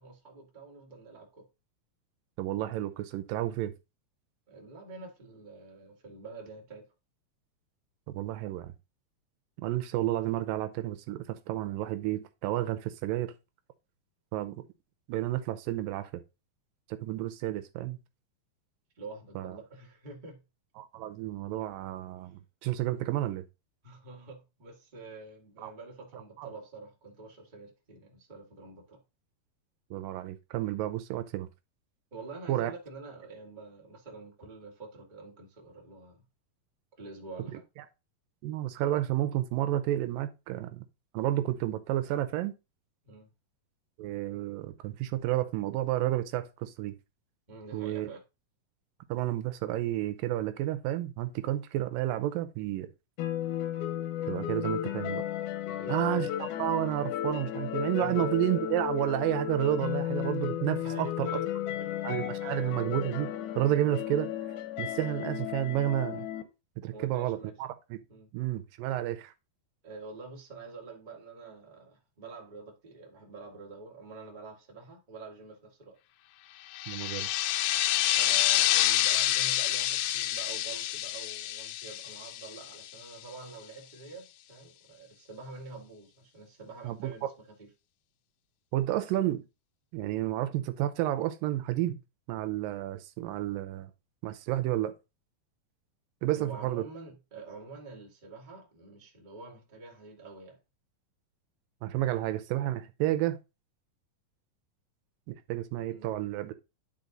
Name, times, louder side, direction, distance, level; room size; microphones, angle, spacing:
voice 1, 0.0-1.5 4.5-6.9 18.9-20.4 22.2-22.4 23.8-29.0 32.1-36.2 37.0-37.6 43.0-43.3 47.5-48.2 55.6-56.1 58.0-58.2 60.7-61.9 62.4-62.6 66.9-67.5 68.1-68.3 69.8-76.0 78.0-87.7 96.3-100.6 102.1-102.2 105.9-106.1, right 3 dB, 20° right, 1.3 m, -47 dB
voice 2, 2.4-3.7 8.1-8.7 9.6-13.3 14.3-14.6 15.1-16.1 16.9-18.0 19.4-19.5 20.8-23.4 25.6-25.7 26.4-26.5 29.9-31.5 32.5-32.7 38.4-40.8 41.1-42.5 44.0-46.9 47.7-48.1 49.1-52.9 54.3-55.2 55.9-56.3 56.6-61.3 62.0-63.3 63.6-64.3 64.8-66.3 66.8-68.0 68.3-69.3 76.9-77.3 86.8-87.3 88.7-89.4 89.9-92.0 92.3-93.9 94.2-94.9 96.2-96.8 101.8-103.4 105.3-106.6, right 14 dB, 80° right, 2.3 m, -31 dB
sound 1, 53.2-66.4, left 11 dB, 75° left, 2.1 m, -34 dB
sound 2, 76.7-83.0, left 14 dB, 90° left, 2.3 m, -28 dB
10.5 x 4.1 x 3.8 m
omnidirectional pair, 4.0 m